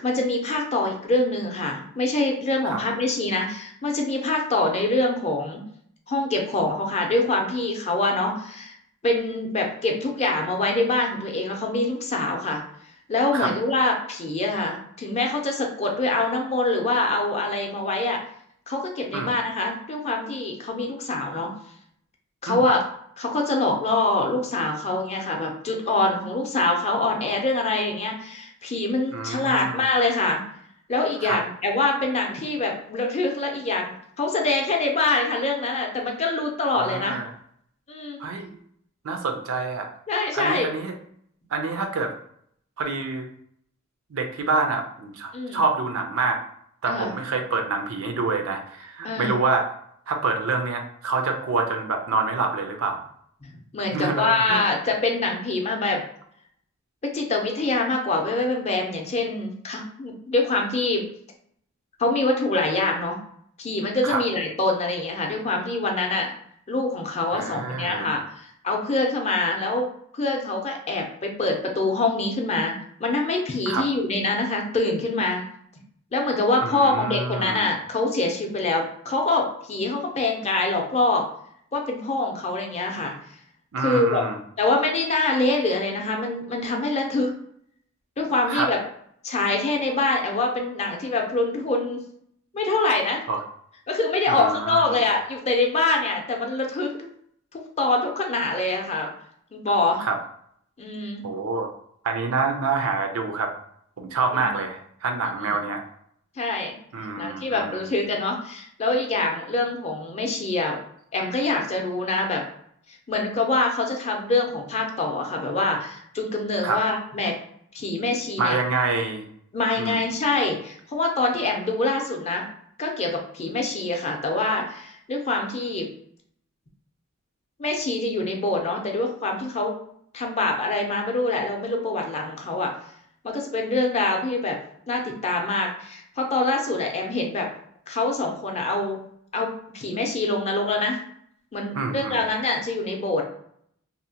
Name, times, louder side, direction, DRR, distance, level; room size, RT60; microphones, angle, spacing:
voice 1, 0.0-5.6 6.1-8.8 9.0-12.6 13.1-18.2 18.7-21.5 22.4-22.8 23.2-30.4 30.9-37.2 37.9-38.2 40.1-40.7 45.3-45.6 46.9-47.1 49.0-49.3 53.7-56.0 57.0-61.0 62.0-63.2 63.6-66.3 66.7-69.9 70.1-72.7 73.0-75.4 76.1-81.3 81.7-83.1 83.8-84.2 84.6-87.3 88.2-88.8 89.2-92.0 92.5-93.3 93.9-97.0 97.5-99.1 99.5-100.0 100.8-101.2 104.3-104.6 105.4-105.5 106.4-106.7 107.2-110.8 111.1-112.4 113.1-117.4 117.7-118.6 119.5-122.4 122.8-125.9 127.6-129.8 130.1-132.7 133.2-134.6 134.9-137.5 137.9-139.0 139.3-141.0 141.5-143.3, left 2 dB, 30° left, 2 dB, 0.5 m, -25 dB
voice 2, 29.1-29.8 31.2-31.4 36.8-37.3 38.2-38.6 39.0-39.9 40.3-40.9 41.5-42.2 42.8-43.3 44.1-46.4 46.8-49.7 50.1-53.0 53.9-54.6 64.0-64.2 67.3-68.1 73.7-73.8 76.6-77.7 83.7-84.4 88.5-88.7 93.3-93.4 94.3-95.0 100.0-100.2 101.2-101.7 102.0-103.5 104.0-105.8 106.9-107.8 116.6-116.8 118.4-119.3 119.8-120.0 141.7-142.2, right 4 dB, 90° right, 5 dB, 0.5 m, -26 dB
2.7 x 2.0 x 2.7 m, 0.66 s
head